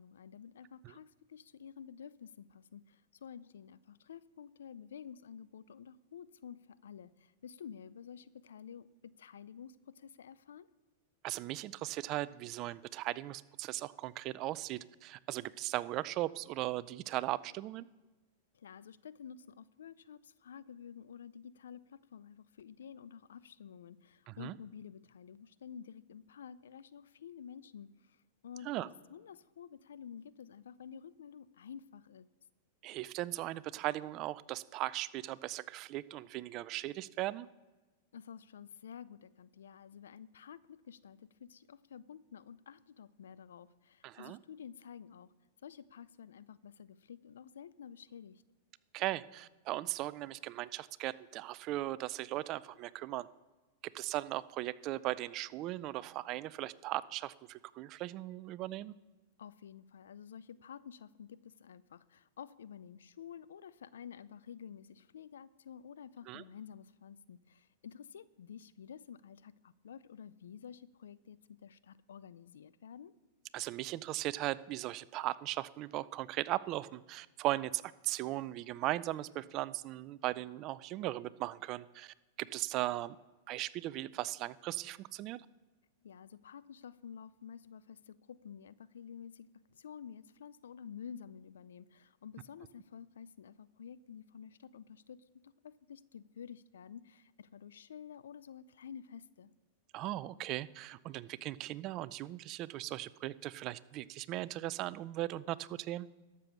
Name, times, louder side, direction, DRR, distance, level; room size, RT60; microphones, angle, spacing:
voice 1, 0.0-10.7 18.5-32.3 38.1-45.3 45.6-48.4 59.4-73.1 86.0-99.5, left 8 dB, 85° left, 18 dB, 0.5 m, -51 dB
voice 2, 11.2-17.9 24.3-24.5 28.6-28.9 32.8-37.5 44.0-44.4 48.9-53.3 53.8-58.9 66.3-66.4 73.5-83.2 83.5-85.5 99.9-106.1, right 16 dB, 40° right, 18 dB, 0.4 m, -38 dB
13.0 x 6.9 x 6.1 m, 1.2 s
hypercardioid pair, 120°, 0 cm